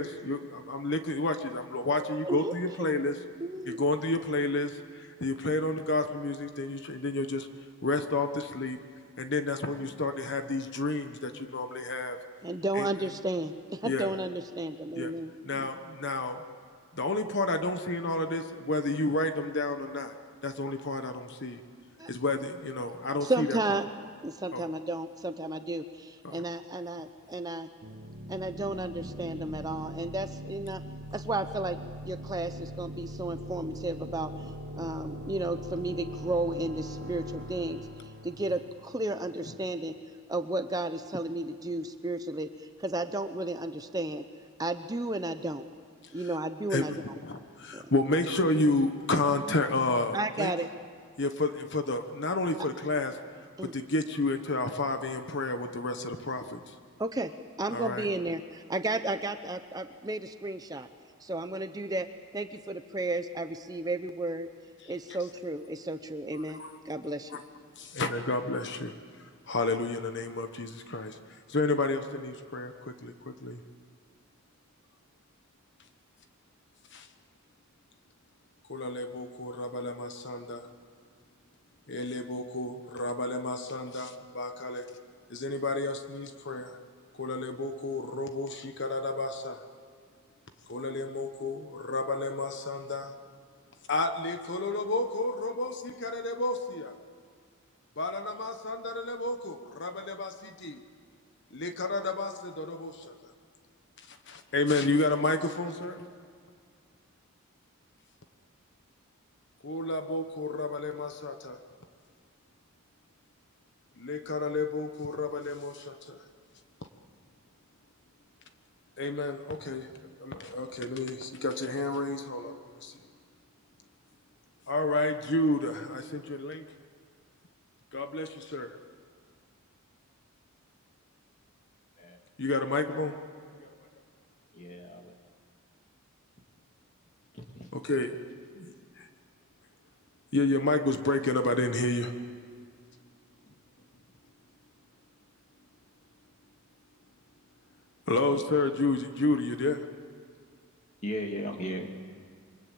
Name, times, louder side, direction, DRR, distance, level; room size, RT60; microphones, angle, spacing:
voice 1, 0.0-3.2 3.7-7.5 7.8-8.8 9.2-12.2 12.7-13.1 13.8-14.1 14.9-15.1 15.5-16.4 16.9-20.1 20.4-21.6 22.1-23.8 24.5-24.7 26.2-26.4 46.2-46.3 46.7-47.0 47.2-50.5 51.2-53.2 53.6-56.6 57.7-58.1 64.8-64.9 66.3-66.8 67.3-67.4 67.8-68.9 69.5-71.2 71.5-73.6 76.9-77.1 78.7-80.7 81.9-84.9 85.3-86.8 87.2-89.6 90.7-93.1 93.9-96.9 98.0-100.8 101.5-103.2 104.1-106.0 109.6-111.6 114.0-116.2 119.0-119.9 120.2-122.9 124.7-126.6 127.9-128.8 132.4-133.1 137.7-138.2 138.6-138.7 139.0-139.1 140.3-142.1 148.1-149.8, left 2 dB, 55° left, 7 dB, 1.4 m, -31 dB
voice 2, 2.0-2.5 2.8-2.9 3.4-3.8 12.4-15.7 22.0-22.1 23.2-23.9 24.2-27.7 28.3-30.8 31.1-34.3 34.7-37.8 38.2-39.9 40.3-44.2 44.6-45.7 46.1-47.0 47.7-47.8 50.1-50.7 53.6-53.7 57.0-57.3 57.6-60.9 61.2-62.1 62.3-64.5 64.9-67.4, right 2 dB, 15° right, 8 dB, 0.8 m, -33 dB
sound 1, 27.8-39.4, right 1 dB, 45° right, 2.5 m, -41 dB
voice 3, 134.5-135.1 137.3-137.7 143.5-143.6 151.0-151.9, equal, 35° left, 3 dB, 2.6 m, -37 dB
27.5 x 24.5 x 8.7 m, 2.1 s
head